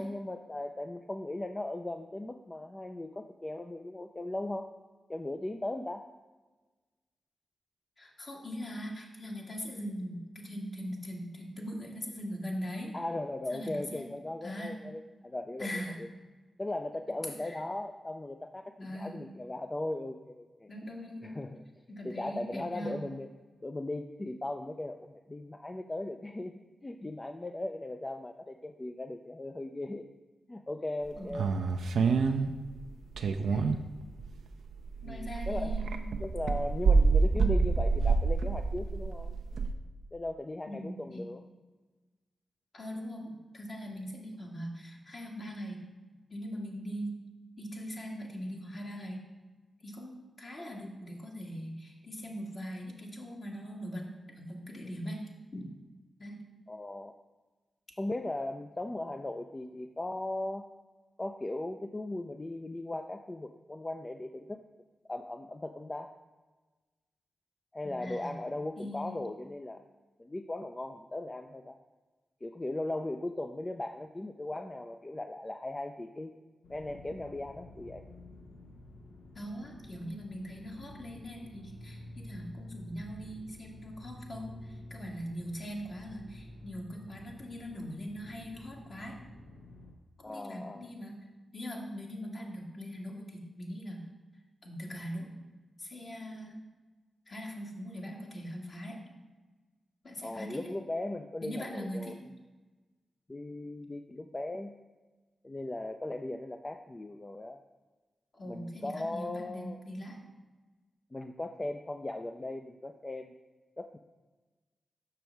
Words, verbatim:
Nhưng mà tại tại mình không nghĩ là nó ở gần tới mức mà hai người có thể trèo được, đúng không? Trèo lâu không? Trèo nửa tiếng tới không ta? Không, ý là là người ta sẽ dừng cái thuyền thuyền thuyền thuyền tự bự, người ta sẽ dừng ở gần đấy, À rồi rồi rồi, sau ok người ta ok sẽ, rồi rồi rồi, rồi, à, rồi, à, rồi hiểu rồi hiểu rồi hiểu. Tức là người ta chở mình tới đó, xong rồi người ta phát cái chuyện nhỏ cho à, mình trèo vào thôi. Ok ok. đúng đúng đúng đúng. Mình cảm Thì tại tại thấy mình nói đẹp đó, bữa nhau. mình đi- bữa mình đi thì to mình mới kêu là "Ủa, đi mãi mới tới được cái đi mãi mới tới được cái này mà sao mà có thể chèo thuyền ra được thì hơi hơi ghê. Ok ok. Uh, fan, take one. Ừ. Ngoài ra Tức là thì tức là nhưng mà những cái chuyến đi như vậy thì bạn phải lên kế hoạch trước chứ đúng không? Chứ đâu thể đi hai ừ, ngày cuối tuần được. thì ờ đúng không, thực ra là mình sẽ đi khoảng uh, hai hoặc ba ngày, nếu như mà mình đi đi chơi xa như vậy thì mình đi khoảng hai ba ngày thì cũng khá là đủ để có thể đi xem một vài những cái chỗ mà nó nổi bật ở một cái địa điểm ấy. Đấy. Ờ, không biết là sống ở Hà Nội thì thì có có kiểu cái thú vui mà đi đi qua các khu vực quanh quanh để để thưởng thức ẩm ẩm ẩm thực không ta? Hay là đồ ăn À, ở đâu cũng có đi rồi cho nên là mình biết quán nào ngon mình tới mình ăn thôi ta? Kiểu có kiểu lâu lâu ví dụ cuối tuần mấy đứa bạn nó kiếm được cái quán nào mà kiểu lạ lạ lạ hay hay thì cái mấy anh em kéo nhau đi ăn đó kiểu vậy. đó, kiểu như là mình thấy nó hot lên lên thì đi thẳng cũng rủ nhau đi xem nó có hot không. Các bạn là nhiều trend quá rồi, nhiều cái quán nó tự nhiên nó nổi lên, nó hay, nó hot quá ấy. Cũng Ờ, thi thoảng cũng đi mà. Nếu như mà nếu như mà bạn được lên Hà Nội thì mình nghĩ là ẩm thực ở Hà Nội sẽ khá là phong phú để bạn có thể khám phá đấy, bạn sẽ ờ, khá thích lúc đấy. lúc bé mình có Nếu đi như Hà bạn là Nội người thích, rồi, đi đi từ lúc bé cho nên là có lẽ bây giờ nó là khác nhiều rồi á. ồ Mình thế thì có khác nhiều, bạn nên đi lại. mình có xem, không, dạo gần đây mình có xem rất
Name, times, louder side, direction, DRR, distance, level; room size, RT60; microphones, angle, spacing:
voice 1, 0.0-4.7 5.1-6.1 12.9-16.1 16.6-20.7 21.2-21.6 22.0-23.3 23.6-30.1 30.5-31.5 35.0-35.8 36.2-39.4 40.1-41.4 50.6-50.8 56.7-57.2 58.0-60.7 61.2-64.6 65.1-66.1 67.7-69.8 70.2-71.8 72.4-76.3 76.7-78.0 90.2-90.9 100.2-102.2 103.3-104.7 105.4-107.6 108.4-109.8 111.1-113.3 113.8-114.0, left 2 dB, 30° left, 6 dB, 0.5 m, -38 dB
voice 2, 8.0-12.9 13.5-14.1 14.4-14.7 15.6-16.0 17.4-17.6 18.8-19.2 20.7-21.4 21.9-23.0 31.2-31.3 33.5-33.7 35.0-36.1 40.7-41.3 42.7-45.9 46.3-47.1 47.6-49.2 49.8-55.2 55.5-55.7 56.2-56.3 67.8-68.3 68.8-69.2 79.3-84.6 84.9-89.2 90.2-91.2 91.5-94.0 94.6-95.3 95.8-96.6 97.3-99.0 100.0-100.7 101.4-102.2 108.3-110.2, equal, 55° left, -2 dB, 1.9 m, -41 dB
sound 1, 31.3-34.4 34.7-39.7, right 4 dB, 80° right, 0.5 m, -27 dB
sound 2, 76.6-89.9, left 1 dB, 85° left, 1.2 m, -50 dB
6.7 x 6.0 x 4.6 m, 1.2 s
supercardioid pair, 40°, 0 cm